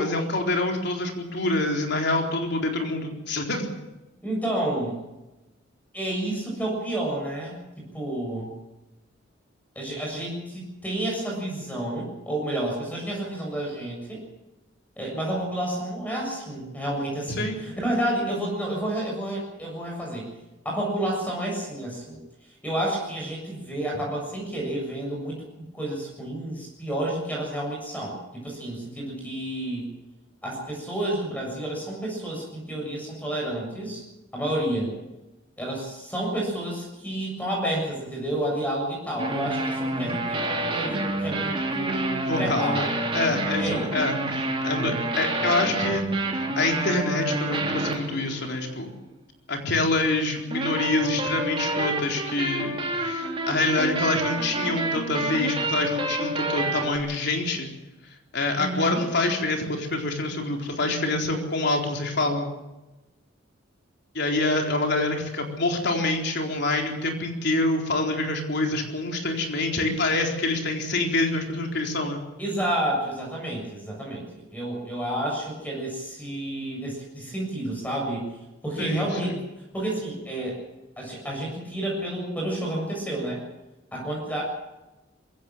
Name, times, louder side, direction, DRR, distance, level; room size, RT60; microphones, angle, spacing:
voice 1, 0.0-3.7 17.3-17.6 42.2-46.0 46.6-48.9 49.5-57.7 58.3-62.5 64.1-72.2 78.8-79.3, left 2 dB, 60° left, 2 dB, 4.2 m, -26 dB
voice 2, 4.2-5.0 5.9-8.5 9.8-14.2 15.0-20.3 20.6-22.2 22.6-29.9 30.4-34.0 34.3-35.0 35.6-42.9 43.6-43.9 58.5-59.0 72.4-78.3 78.6-79.4 79.7-80.6 81.0-83.4 83.9-84.4, right 1 dB, 10° left, -1 dB, 7.3 m, -30 dB
sound 1, 39.2-48.7 50.2-57.0, right 1 dB, 30° right, 3.3 m, -28 dB
21.5 x 17.0 x 7.6 m, 0.99 s
head